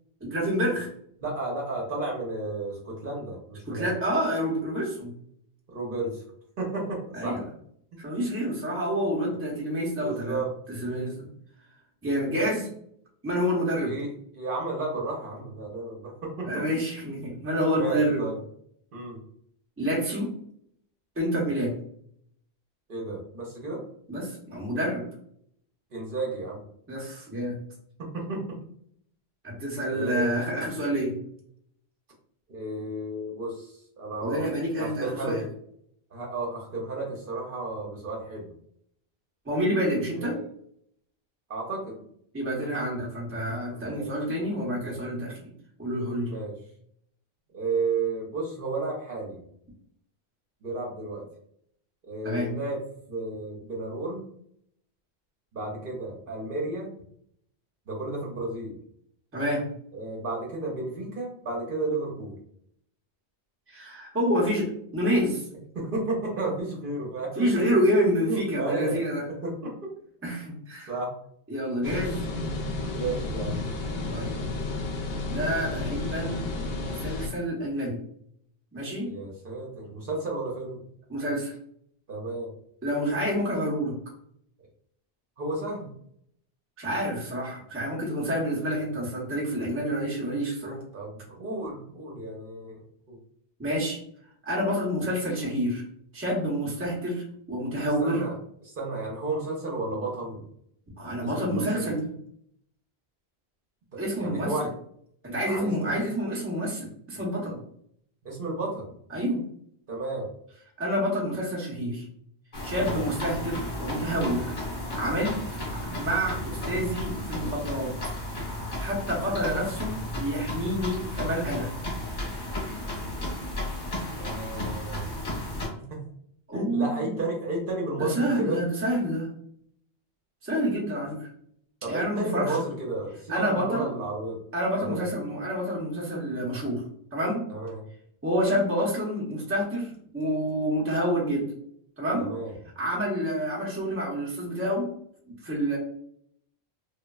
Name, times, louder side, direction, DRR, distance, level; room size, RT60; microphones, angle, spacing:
voice 1, 0.2-0.9 3.7-5.1 7.1-7.5 8.0-10.4 10.7-11.3 12.0-12.7 13.2-13.9 16.4-18.2 19.8-20.3 21.2-21.8 24.1-25.0 26.9-27.6 29.4-31.2 34.2-35.4 39.5-40.4 42.3-45.5 45.8-46.3 52.2-52.6 59.3-59.6 63.7-65.4 67.4-69.3 70.2-70.9 71.5-72.2 74.1-74.3 75.3-78.0 78.7-79.1 81.1-81.5 82.8-83.9 86.8-90.8 93.6-94.0 94.4-95.8 96.1-98.3 101.0-102.1 104.0-104.7 105.2-107.6 109.1-109.4 110.8-112.0 112.6-114.5 114.9-115.4 115.9-117.9 118.8-121.7 125.6-125.7 126.5-127.2 128.0-129.3 130.4-131.3 131.9-132.6 133.3-133.9 134.5-136.8 137.1-137.4 138.2-141.5 142.0-142.3 142.8-144.9 145.3-145.8, equal, 15° right, -3 dB, 0.6 m, -28 dB
voice 2, 1.2-4.0 5.7-6.2 6.6-7.4 7.9-8.0 10.0-10.5 13.7-16.6 17.8-18.4 18.9-19.2 22.9-23.8 25.9-26.6 28.0-28.4 29.9-30.3 32.5-34.5 34.8-35.4 36.1-38.5 40.1-40.4 41.5-42.0 43.7-44.1 46.2-46.5 47.5-49.4 50.6-51.3 52.1-52.8 53.1-54.2 55.5-56.9 57.9-58.7 59.9-62.4 65.7-67.6 68.2-69.0 69.4-69.9 70.9-71.1 72.9-73.6 79.1-80.8 82.1-82.5 85.4-85.9 90.9-92.8 93.1-93.2 98.0-98.4 98.6-100.4 101.2-101.9 103.9-104.7 105.5-105.9 108.2-108.9 109.9-110.3 112.7-113.1 124.2-125.1 125.7-126.0 126.5-128.6 131.8-134.4 134.8-135.1 137.5-137.8 142.2-142.5, right 2 dB, 55° right, -2 dB, 0.8 m, -32 dB
sound 1, 71.8-77.3, left 2 dB, 70° left, 0.8 m, -32 dB
sound 2, 112.5-125.7, left 1 dB, 45° left, 1.1 m, -34 dB
3.0 x 2.2 x 2.3 m, 0.66 s
omnidirectional pair, 1.1 m